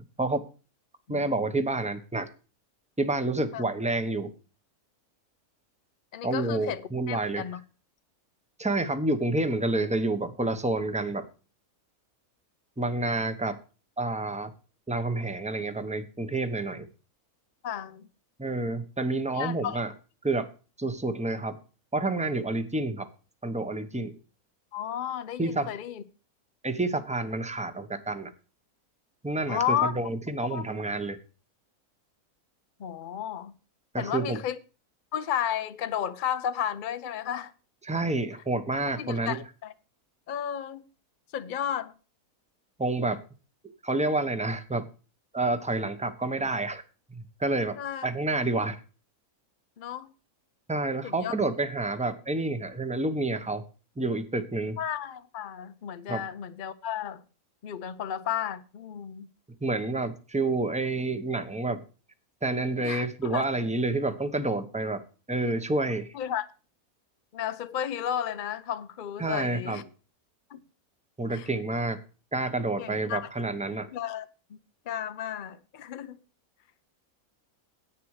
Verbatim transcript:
เพราะเขาแม่บอกว่าที่บ้านนั้นหนักที่บ้านรู้สึกไหวแรงอยู่อันนี้ก็คือเขตกรุงเทพเหมือนกันเนาะใช่ครับอยู่กรุงเทพเหมือนกันเลยแต่อยู่แบบคนละโซนกันแบบบางนากับอ่ารามคำแหงอะไรเงี้ยแบบในกรุงเทพหน่อยค่ะๆเออแต่มีน้องผมอ่ะเกือบสุดๆเลยครับเพราะทำงานอยู่ออริจินครับคอนโดออริจินอ๋อได้ที่ยินซับเคยได้ยินไอ้ที่สะพานมันขาดออกจากกันอ่ะนั่นอ๋ออ่ะคือคอนโดที่น้องผมทำงานเลยอ๋อเห็นแต่คือผมว่ามีคลิปผู้ชายกระโดดข้ามสะพานด้วยใช่ไหมคะใช่โหดมากที่คนนั้นดูหนังไปเออสุดยอดคงแบบเขาเรียกว่าอะไรนะแบบเอ่อถอยหลังกลับก็ไม่ได้อะก็เลยแบบไปข้างใช่หน้าดีกว่าเนาะใช่แล้วเขาสุดยอดกระโดดไปหาแบบไอ้นี่ฮะใช่ไหมลูกเมียเขาอยู่อีกตึกหนึ่งใช่ค่ะเหมือนจะแบบเหมือนจะว่าอยู่กันคนละฝากอืม เหมือนแบบฟิลไอ้หนังแบบแซนแอนเดรสหรือว่าอะไรอย่างนี้เลยที่แบบต้องกระโดดไปแบบเออช่วยคือทางแนวซูเปอร์ฮีโร่เลยนะทอมครูซใช่อะไรอย่างนี้ครับโหแต่เก่งมากกล้ากระโดดไปเก่งมากแบบขนาดนั้นอ่ะกล้ากล้ามาก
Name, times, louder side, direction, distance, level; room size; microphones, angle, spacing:
voice 1, 1.1-2.3 3.0-4.3 6.2-7.4 8.6-11.2 12.8-13.6 14.0-14.5 14.9-16.9 18.4-19.9 20.2-20.5 20.8-21.6 21.9-23.1 23.4-24.2 25.4-25.7 26.6-28.3 29.2-31.2 33.9-34.4 37.8-39.4 42.8-43.2 43.8-44.9 45.3-46.8 47.4-47.8 48.0-48.8 50.7-53.6 54.0-54.8 56.1-56.2 59.6-61.8 62.4-65.0 65.3-66.1 69.2-69.8 71.2-72.0 72.3-73.9, right 2 dB, 5° right, 0.7 m, -29 dB
voice 2, 6.1-7.6 17.6-18.1 19.3-19.8 24.7-26.0 29.5-30.0 30.5-30.6 32.8-33.5 34.0-34.6 35.1-37.5 39.0-39.7 40.3-40.8 41.3-41.9 47.8-48.1 49.8-50.1 51.0-51.3 54.8-57.2 57.6-59.3 62.8-63.5 66.1-66.5 67.3-69.8 70.5-70.6 71.3-71.5 72.8-73.3 73.9-74.6 74.9-76.2, left 9 dB, 60° left, 0.5 m, -33 dB
10.5 x 8.6 x 4.8 m
omnidirectional pair, 1.6 m